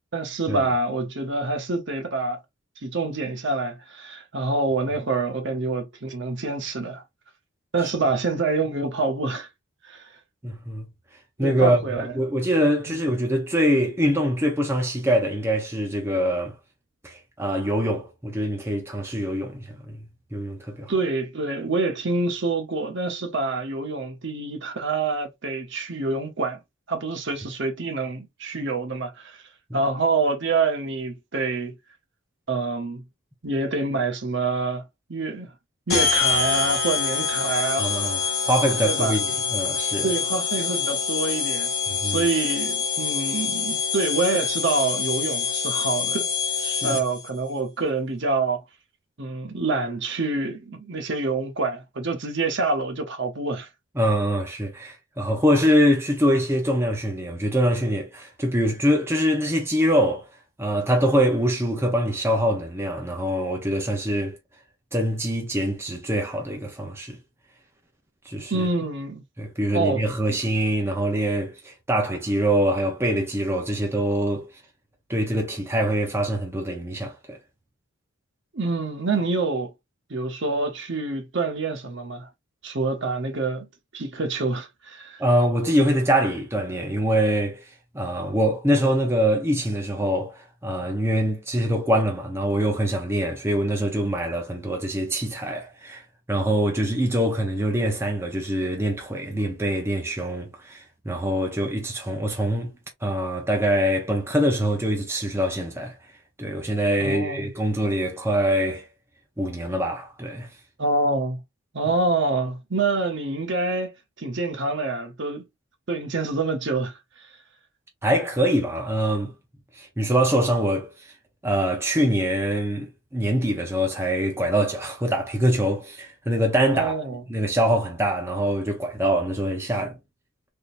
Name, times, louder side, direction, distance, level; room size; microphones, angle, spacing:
voice 1, 0.1-2.4 2.8-7.0 7.7-9.5 9.9-10.1 11.4-12.1 12.9-13.0 20.9-26.6 26.9-29.4 29.7-31.7 32.5-33.0 33.4-34.8 35.1-35.5 35.9-37.9 38.8-39.1 40.0-41.7 42.0-46.3 46.8-48.6 49.2-53.7 68.5-69.2 69.7-70.0 78.5-79.7 80.1-82.3 82.6-83.7 83.9-85.2 107.0-107.5 110.8-111.4 111.7-113.9 114.2-115.4 115.9-117.3 126.7-127.2, right 3 dB, 55° right, 0.8 m, -26 dB
voice 2, 10.4-10.9 11.4-16.6 17.0-20.9 29.7-29.8 37.8-40.1 41.9-42.3 46.6-47.0 54.0-60.3 60.6-64.3 64.9-67.2 68.3-68.6 69.4-74.5 75.1-77.4 85.2-87.7 87.9-96.0 96.3-102.7 103.0-106.0 106.4-108.9 109.4-110.5 118.0-119.3 119.7-121.1 121.4-127.0 127.3-130.0, equal, 10° right, 0.6 m, -24 dB
sound 1, 35.9-47.3, left 6 dB, 45° left, 1.6 m, -25 dB
3.6 x 2.8 x 2.5 m
head